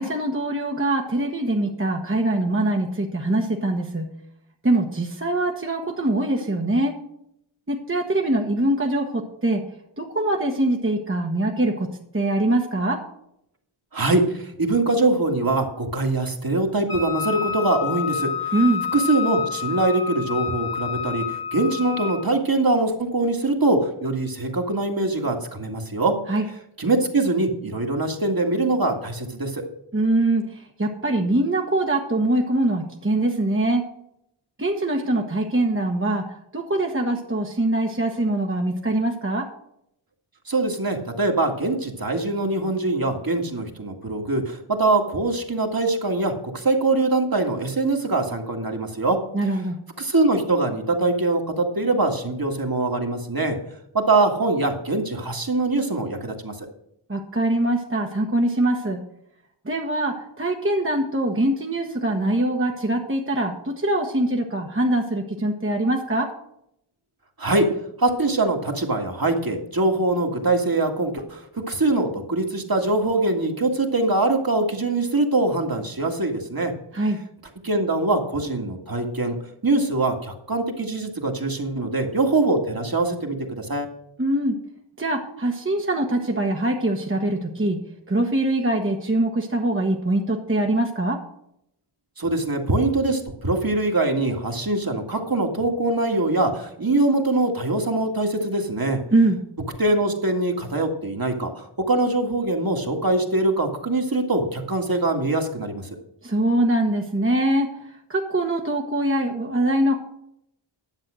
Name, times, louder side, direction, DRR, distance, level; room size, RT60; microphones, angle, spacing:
voice 1, 0.0-4.1 4.6-6.9 7.7-9.6 10.0-13.0 18.5-18.8 26.3-26.4 29.9-33.8 34.6-39.5 49.3-49.8 57.1-59.0 59.6-66.3 76.9-77.2 84.2-84.5 85.0-87.8 88.1-91.2 99.1-99.4 106.2-107.7 108.1-109.9, right 1 dB, 25° right, 1 dB, 1.2 m, -23 dB
voice 2, 13.9-18.5 18.9-26.1 26.8-29.6 40.5-49.5 50.0-53.6 53.9-56.7 67.4-67.7 68.0-76.7 77.0-77.1 77.6-79.4 79.6-83.9 92.2-99.0 99.8-105.9, right 2 dB, 45° right, 3 dB, 1.9 m, -23 dB
Wind instrument woodwind instrument, 16.9-22.2, left 8 dB, 80° left, 4.0 m, -29 dB
11.0 x 7.5 x 6.2 m, 0.76 s
wide cardioid pair, 55°, 47 cm